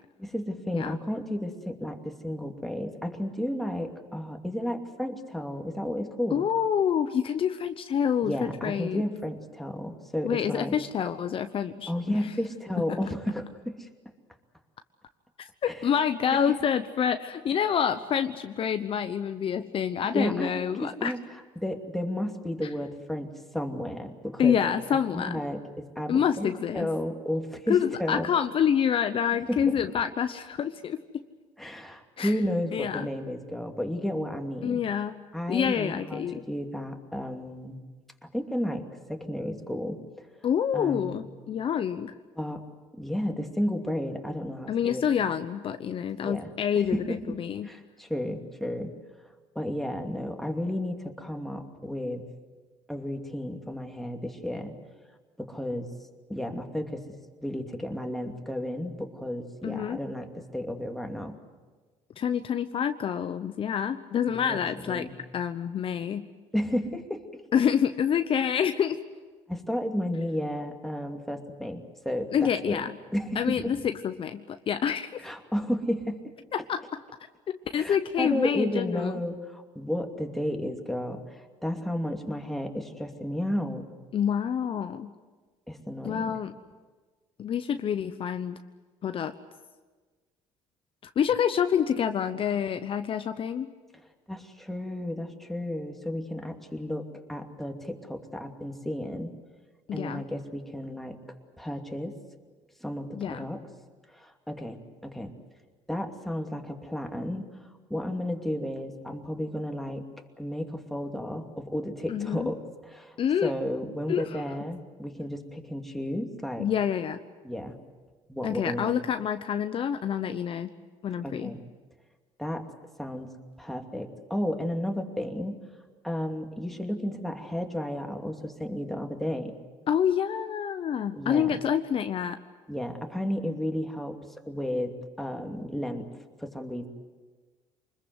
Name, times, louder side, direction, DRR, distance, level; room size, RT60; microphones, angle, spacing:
voice 1, 0.2-6.5 8.2-10.7 11.9-13.9 15.7-15.9 16.3-16.4 20.1-21.2 21.6-24.6 24.9-28.3 29.5-29.6 31.6-34.8 35.3-37.8 38.2-40.3 40.7-41.3 42.4-42.6 42.9-45.1 46.2-46.5 46.8-47.2 47.6-48.9 49.5-52.3 52.9-54.7 55.4-55.9 56.3-61.4 64.3-65.2 66.5-67.4 69.5-72.3 72.7-72.8 73.1-73.8 75.2-76.2 77.7-83.8 85.7-86.3 94.3-99.3 99.9-101.2 101.6-102.1 102.8-103.6 104.1-105.3 105.9-107.4 107.9-110.0 110.4-113.2 113.4-116.7 117.4-117.8 118.3-118.9 121.2-121.6 122.4-122.7 123.0-123.3 123.6-125.6 126.0-129.5 131.1-131.6 132.7-134.2 134.5-136.1 136.4-136.9, equal, ahead, 3 dB, 2.7 m, -33 dB
voice 2, 6.3-9.0 10.2-12.2 15.4-21.1 24.4-25.4 26.1-26.9 27.7-31.2 32.2-32.3 32.7-33.1 34.6-35.2 35.5-36.4 40.4-42.1 44.7-47.7 59.6-60.0 62.2-65.1 65.3-66.3 67.5-69.0 72.3-72.9 73.4-75.2 76.5-77.0 77.5-79.2 84.1-85.1 86.0-86.6 87.4-88.6 89.0-89.3 91.2-93.7 99.9-100.2 103.2-103.5 112.1-112.5 113.2-113.5 114.1-114.4 116.6-117.2 118.4-120.7 121.0-121.5 129.9-132.4, left 8 dB, 45° left, 9 dB, 0.9 m, -27 dB
24.5 x 21.0 x 7.9 m, 1.4 s
cardioid pair, 95°, 12 cm